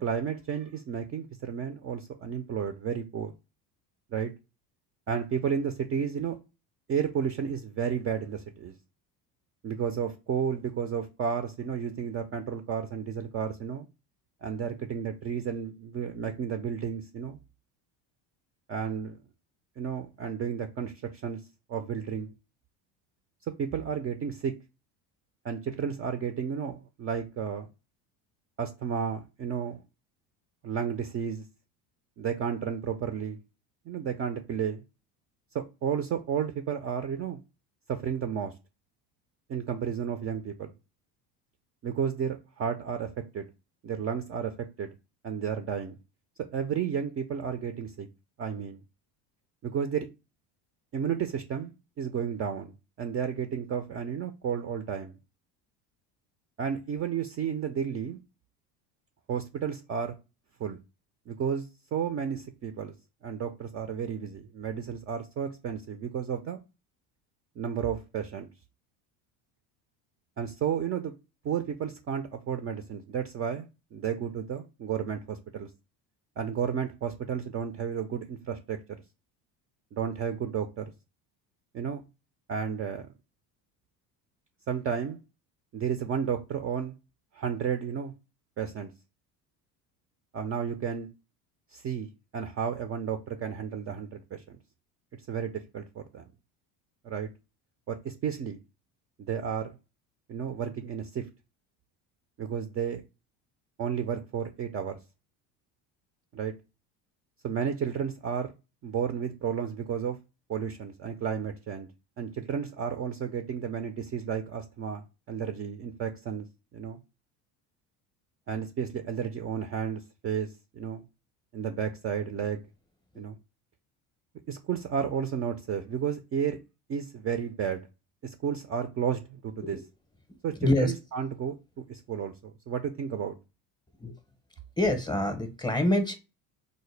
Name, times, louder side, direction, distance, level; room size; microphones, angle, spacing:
voice 1, 0.0-3.3 4.1-4.3 5.1-6.4 6.9-8.7 9.6-13.9 14.4-17.4 18.7-19.2 19.8-20.9 21.2-21.4 21.7-22.3 23.6-24.5 25.4-27.7 28.6-29.8 30.6-31.5 32.2-33.4 33.9-34.8 35.5-37.4 37.9-38.5 39.5-40.7 41.8-43.5 43.8-44.5 44.8-44.9 45.2-46.0 46.5-48.1 48.4-48.8 49.6-50.1 50.9-55.2 56.6-58.2 59.3-60.2 60.6-60.8 61.3-62.9 63.2-66.6 67.6-68.5 70.4-71.1 71.4-75.7 76.4-78.8 79.9-80.9 81.7-82.0 82.5-83.1 84.7-85.2 85.7-86.9 87.3-88.1 88.6-88.9 90.3-91.1 91.7-94.6 95.3-96.2 97.0-97.3 97.9-98.6 99.2-99.8 100.3-101.3 102.4-103.0 103.8-105.0 106.3-106.5 107.4-108.5 108.8-110.2 110.5-111.9 112.2-116.5 116.7-117.0 118.5-121.0 121.5-122.6 123.2-123.4 124.5-126.6 126.9-127.8 128.2-129.8 130.4-133.3, right 7 dB, 30° right, 0.4 m, -32 dB
voice 2, 130.6-130.9 134.0-134.1 134.8-136.2, left 1 dB, 10° left, 0.7 m, -26 dB
3.8 x 2.1 x 3.2 m
supercardioid pair, 80°, 48 cm